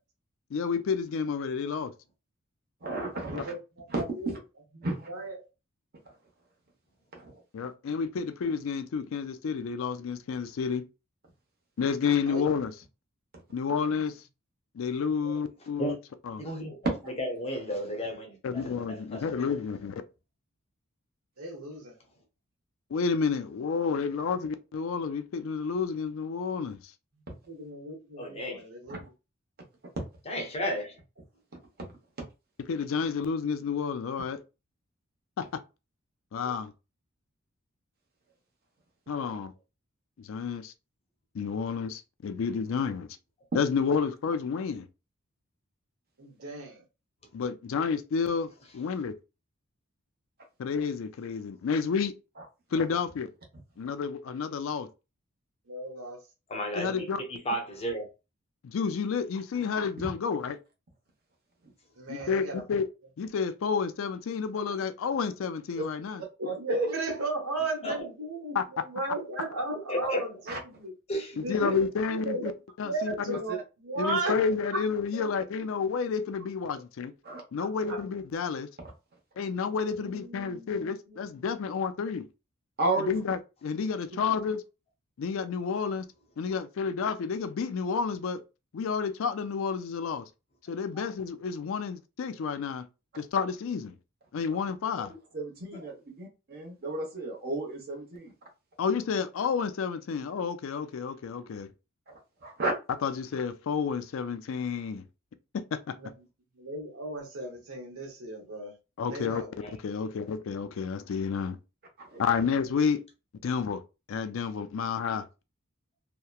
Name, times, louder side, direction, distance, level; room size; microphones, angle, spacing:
voice 1, 0.5-1.9 7.5-10.8 11.8-12.7 13.5-14.2 14.7-16.0 16.3-16.4 18.4-20.0 22.9-26.8 32.7-34.4 35.4-35.6 36.3-36.7 39.1-39.5 40.2-40.7 41.3-43.1 43.6-44.9 47.3-49.1 50.6-52.1 52.7-53.3 53.8-54.9 56.8-57.2 58.6-60.6 62.1-62.9 63.2-66.2 68.5-68.8 71.4-72.5 72.8-73.4 74.0-77.1 77.5-78.7 79.4-82.3 83.1-84.6 85.2-86.1 86.4-88.4 88.7-90.3 90.7-92.9 93.2-94.0 94.3-95.1 98.8-101.7 103.0-105.1 105.5-105.9 109.0-109.4 109.8-111.6 112.2-113.0 113.4-113.8 114.1-115.3, left 5 dB, 65° left, 0.4 m, -30 dB
voice 2, 2.8-3.5 3.9-4.4 4.8-5.1 6.0-6.2 7.1-7.4 16.8-17.1 28.9-29.1 30.0-30.1 36.4-36.5 52.4-52.5 52.7-52.8 61.6-61.7 65.8-65.9 66.4-66.9 70.5-70.6 73.5-73.6 77.2-77.4 82.8-83.2 95.0-95.1 95.3-98.3 102.1-102.8 112.0-112.2, right 2 dB, 45° right, 0.9 m, -33 dB
voice 3, 4.8-5.3 12.3-12.4 15.2-15.4 21.4-22.0 27.5-29.1 46.2-46.8 55.7-56.2 62.0-62.6 66.4-70.9 71.3-72.5 72.8-74.4 74.7-74.8 75.1-75.6 76.0-76.1 77.6-78.0 80.0-81.7 106.0-106.1 106.5-108.7 109.0-109.5, right 2 dB, 85° right, 1.0 m, -36 dB
voice 4, 16.4-16.8 17.2-19.5 28.2-28.6 30.3-31.0 56.5-58.1 67.8-68.1 69.9-70.3 71.1-71.7 109.6-109.7, equal, 30° left, 0.6 m, -34 dB
2.8 x 2.1 x 2.3 m
head